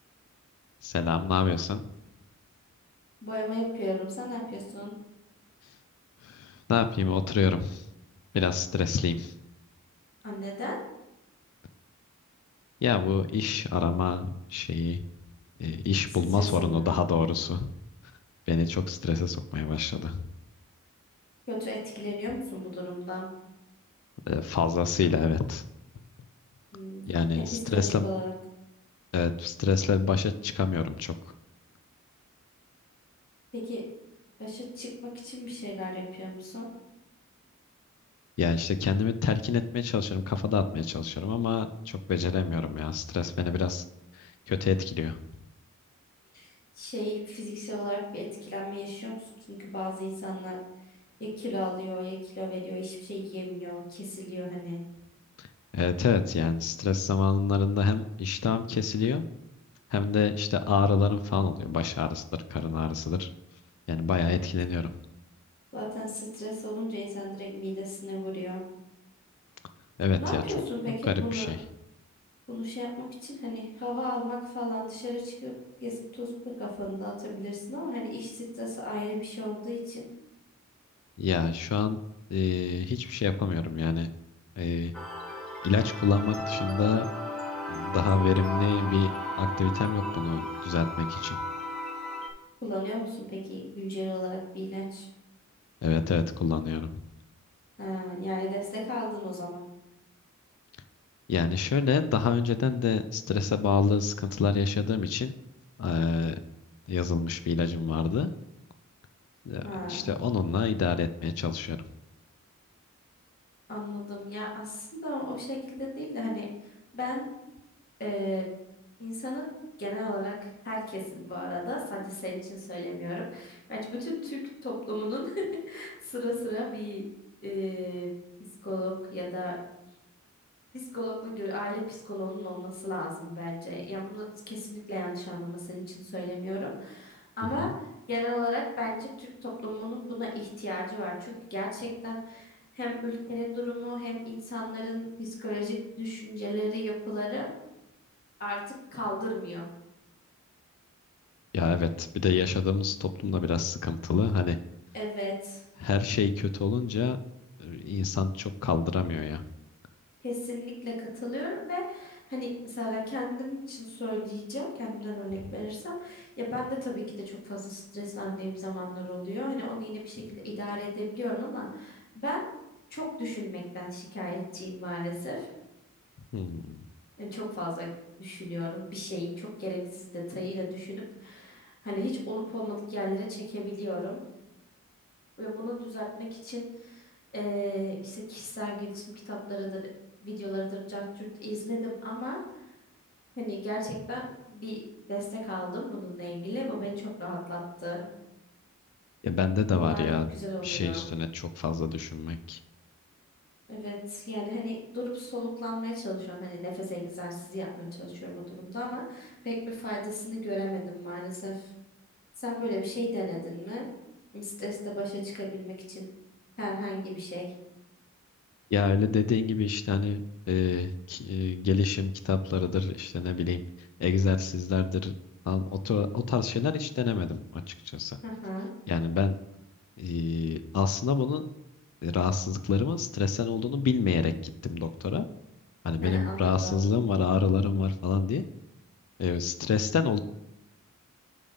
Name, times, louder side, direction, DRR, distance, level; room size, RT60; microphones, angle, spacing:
voice 1, 0.8-1.8 6.2-7.9 8.3-9.3 12.8-15.0 15.6-17.7 18.5-20.2 24.3-25.6 27.1-28.1 29.1-31.1 38.4-43.8 44.1-45.2 55.4-55.5 55.7-59.2 59.9-62.2 62.5-63.3 63.9-64.9 70.0-70.4 71.1-71.6 81.2-82.0 82.3-84.1 84.6-84.9 85.6-87.1 87.7-89.1 89.4-91.4 95.8-96.9 101.3-105.4 105.8-106.4 106.9-108.3 109.5-111.8 137.6-137.7 151.5-154.6 155.8-157.2 157.6-159.4 176.3-176.8 199.2-200.3 200.6-202.6 218.7-220.2 220.5-225.1 225.5-228.2 228.9-229.3 230.0-231.5 232.0-234.3 234.6-235.3 235.8-238.4 239.2-240.2, left 6 dB, 85° left, 12 dB, 0.3 m, -27 dB
voice 2, 3.2-4.9 10.2-10.8 16.3-17.0 21.5-23.3 26.7-27.0 27.7-28.3 33.5-33.8 34.4-36.7 46.3-46.5 46.8-50.6 51.2-54.8 64.3-64.6 65.7-68.6 70.2-71.5 72.5-75.5 75.8-80.0 92.6-95.1 97.8-99.6 109.6-110.1 113.7-117.3 118.0-118.5 119.0-119.5 119.8-127.0 127.4-128.1 128.6-129.6 130.7-147.5 148.4-149.7 154.9-155.6 160.2-172.4 172.9-175.5 177.2-177.9 178.2-184.2 185.4-189.9 190.2-192.4 193.4-198.1 199.7-201.0 203.7-211.7 212.4-213.9 214.3-216.1 216.6-217.5 228.2-228.7 236.0-236.8, left 1 dB, 45° left, -2 dB, 1.7 m, -35 dB
sound 1, 84.9-92.3, left 1 dB, 5° left, 0.8 m, -35 dB
5.2 x 5.1 x 5.2 m, 0.87 s
head